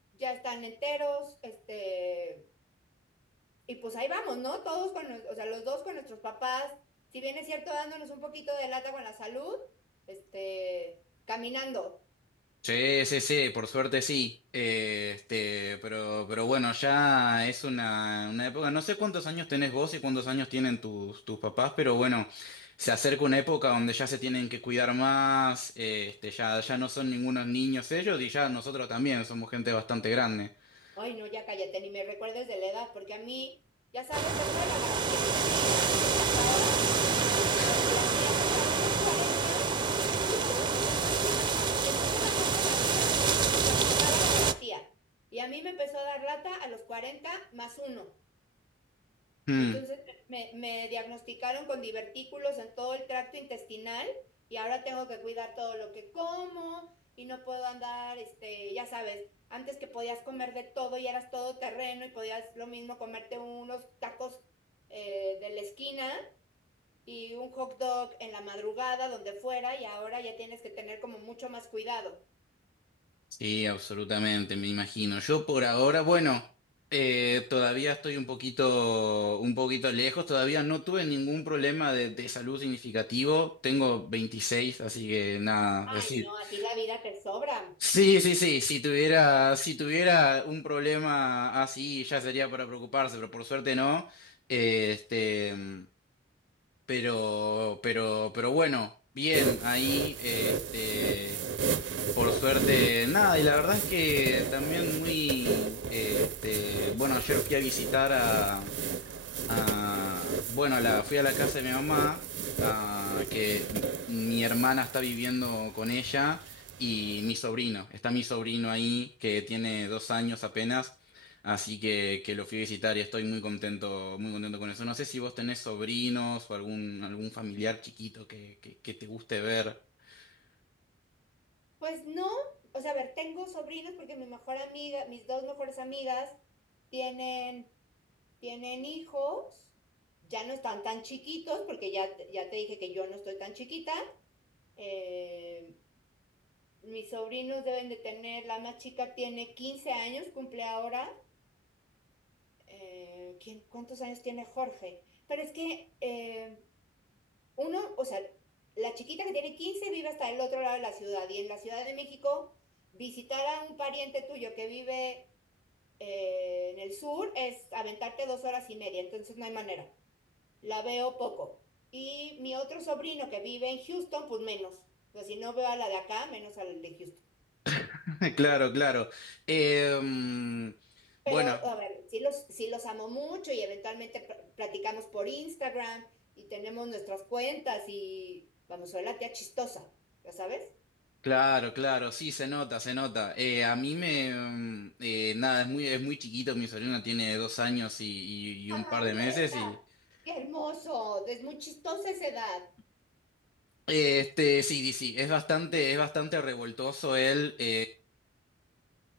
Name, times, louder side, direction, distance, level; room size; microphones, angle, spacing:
voice 1, 0.2-2.4 3.7-6.7 7.1-9.6 10.1-10.9 11.3-11.9 31.0-33.5 33.9-36.8 37.5-39.7 40.1-43.2 43.5-44.8 45.3-48.1 49.6-50.0 50.3-54.2 54.5-56.8 57.2-59.2 59.5-64.4 64.9-66.2 67.1-72.2 85.9-87.7 131.8-132.5 132.7-136.3 136.9-137.6 138.4-139.5 140.2-144.1 144.8-145.7 146.8-151.1 152.7-154.9 155.3-156.6 157.6-158.2 158.8-162.4 162.9-165.2 166.0-169.9 170.6-171.5 171.9-174.7 175.1-177.1 181.3-186.0 186.4-188.4 188.7-189.9 190.2-190.6 198.7-199.7 200.3-202.6, left 1 dB, 30° left, 2.6 m, -37 dB
voice 2, 12.6-31.0 37.5-37.7 49.5-49.8 73.4-76.4 76.9-86.8 87.8-95.9 96.9-98.9 99.2-101.9 102.2-109.1 109.5-112.2 112.6-120.9 121.1-129.7 130.1-130.3 177.7-180.7 181.3-181.6 191.2-199.7 203.9-207.9, left 4 dB, 55° left, 0.5 m, -29 dB
sound 1, 34.1-44.5, right 5 dB, 25° right, 0.6 m, -27 dB
sound 2, 99.3-117.3, right 5 dB, 75° right, 0.5 m, -33 dB
15.5 x 5.7 x 3.4 m
head